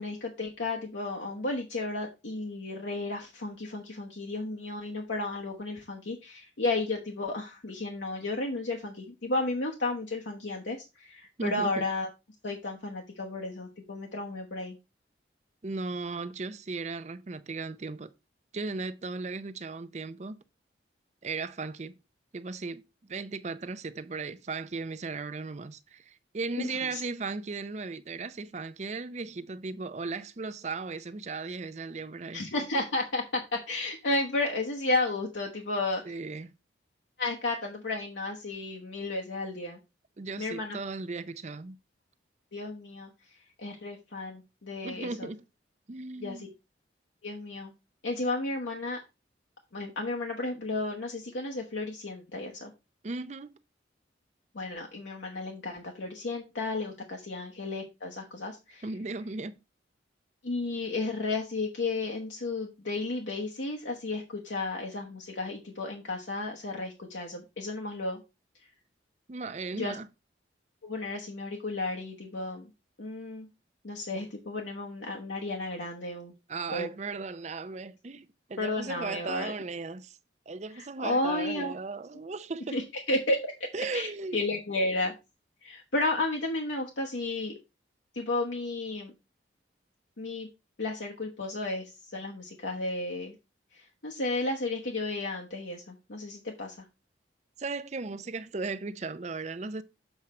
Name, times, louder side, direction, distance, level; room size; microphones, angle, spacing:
voice 1, 0.0-12.1 12.4-14.8 26.6-27.0 32.3-36.0 37.2-39.8 40.4-40.8 42.5-43.1 43.6-45.3 46.2-46.5 47.2-47.7 48.0-49.0 49.7-52.7 54.5-58.8 60.4-68.2 69.7-69.9 70.8-72.7 73.0-73.5 73.8-76.3 76.7-76.9 78.6-79.5 80.8-81.7 82.7-83.5 83.9-85.1 85.6-87.5 88.1-89.1 90.2-90.5 90.8-93.3 93.7-96.8, left 2 dB, 80° left, 1.1 m, -33 dB
voice 2, 11.4-11.8 15.6-18.1 18.5-20.4 21.2-21.9 22.3-22.8 23.1-32.5 36.0-36.5 40.2-41.8 44.8-45.4 45.9-46.5 53.0-53.5 58.8-59.6 69.3-70.1 76.5-80.2 80.5-82.8 83.7-84.4 97.6-99.8, right 3 dB, 35° right, 0.5 m, -36 dB
7.2 x 4.9 x 4.2 m
head